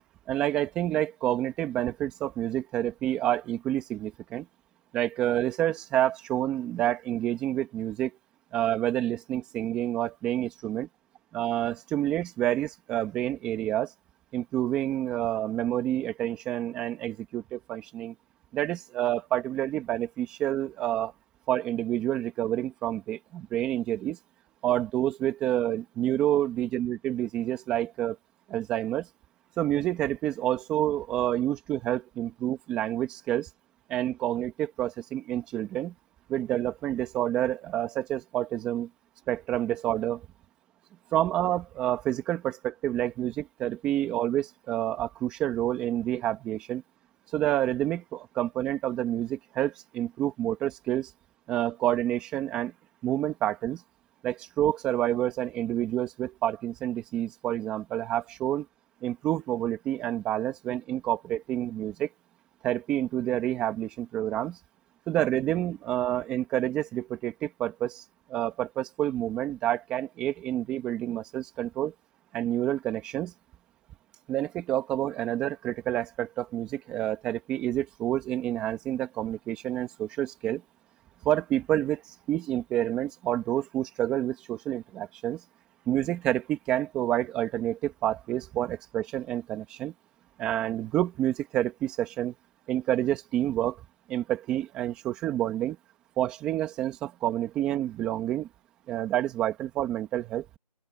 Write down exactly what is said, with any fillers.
And like I think like cognitive benefits of music therapy are equally significant. Like uh, research have shown that engaging with music, uh, whether listening, singing, or playing instrument, uh, stimulates various uh, brain areas, improving uh, memory, attention, and executive functioning. That is uh, particularly beneficial uh, for individuals recovering from ba- brain injuries or those with uh, neurodegenerative diseases like uh, Alzheimer's. So, music therapy is also uh, used to help improve language skills and cognitive processing in children with development disorder uh, such as autism spectrum disorder. From a, uh physical perspective, like music therapy always uh, a crucial role in rehabilitation. So the rhythmic p- component of the music helps improve motor skills, uh, coordination, and movement patterns. Like stroke survivors and individuals with Parkinson disease, for example, have shown improved mobility and balance when incorporating music therapy into their rehabilitation programs. So the rhythm uh, encourages repetitive, purpose, uh, purposeful movement that can aid in rebuilding muscles control and neural connections. Then, if we talk about another critical aspect of music uh, therapy, is its roles in enhancing the communication and social skill. For people with speech impairments or those who struggle with social interactions, music therapy can provide alternative pathways for expression and connection. And group music therapy session encourages teamwork, empathy, and social bonding, fostering a sense of community and belonging uh, that is vital for mental health.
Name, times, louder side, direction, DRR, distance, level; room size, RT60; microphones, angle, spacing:
voice 1, 0.3-4.5 4.9-8.2 8.5-10.9 11.3-13.9 14.3-18.1 18.5-21.1 21.5-24.2 24.6-28.2 28.5-29.1 29.6-33.5 33.9-35.9 36.3-38.9 39.3-40.3 41.1-46.8 47.3-51.1 51.5-52.7 53.0-53.8 54.2-58.7 59.0-62.1 62.6-64.6 65.1-68.0 68.3-71.9 72.3-73.3 74.3-80.6 81.2-85.4 85.9-89.9 90.4-92.3 92.7-95.8 96.2-98.5 98.9-100.5, right 12 dB, 5° right, 2.0 m, -28 dB
open air
figure-of-eight pair, 175°, 20 cm